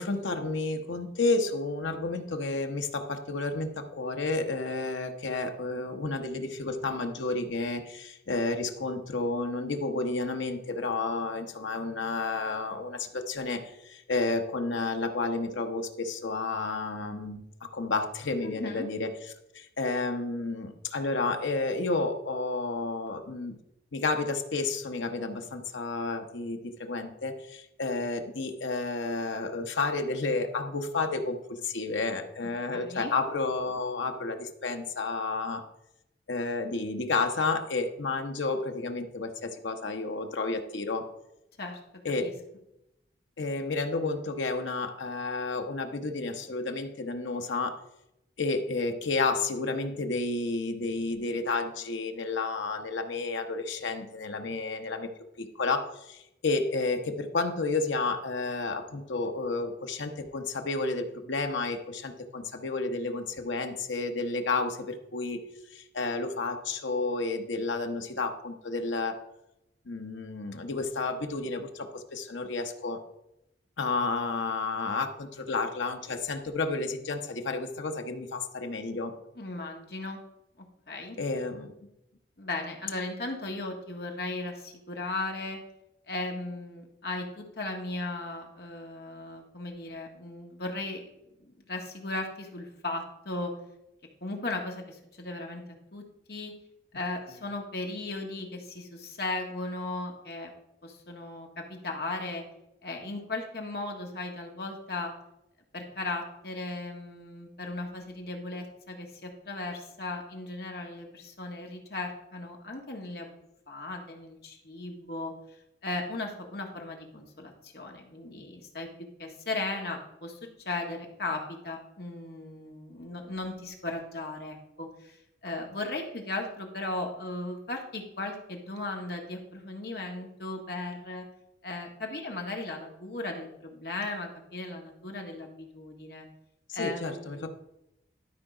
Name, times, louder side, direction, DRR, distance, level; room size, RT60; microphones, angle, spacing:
voice 1, 0.0-19.1 19.5-23.6 23.9-35.6 36.3-41.0 42.0-42.3 43.4-47.7 48.4-55.1 55.4-65.4 65.7-69.2 69.9-73.0 73.8-79.1 81.2-81.7 136.7-137.5, left 3 dB, 90° left, 6 dB, 0.9 m, -31 dB
voice 2, 18.4-18.9 32.4-33.1 41.6-41.8 42.2-42.3 79.3-80.2 80.6-81.2 82.4-85.6 86.1-91.1 91.4-93.5 94.2-95.6 95.9-96.5 96.9-100.5 100.8-102.4 102.8-105.1 105.7-113.4 113.7-115.3 115.8-118.9 119.2-120.4 120.6-125.2 125.4-131.2 131.6-136.3 136.7-137.5, left 2 dB, 55° left, 2 dB, 1.6 m, -36 dB
12.0 x 4.8 x 4.9 m, 0.87 s
head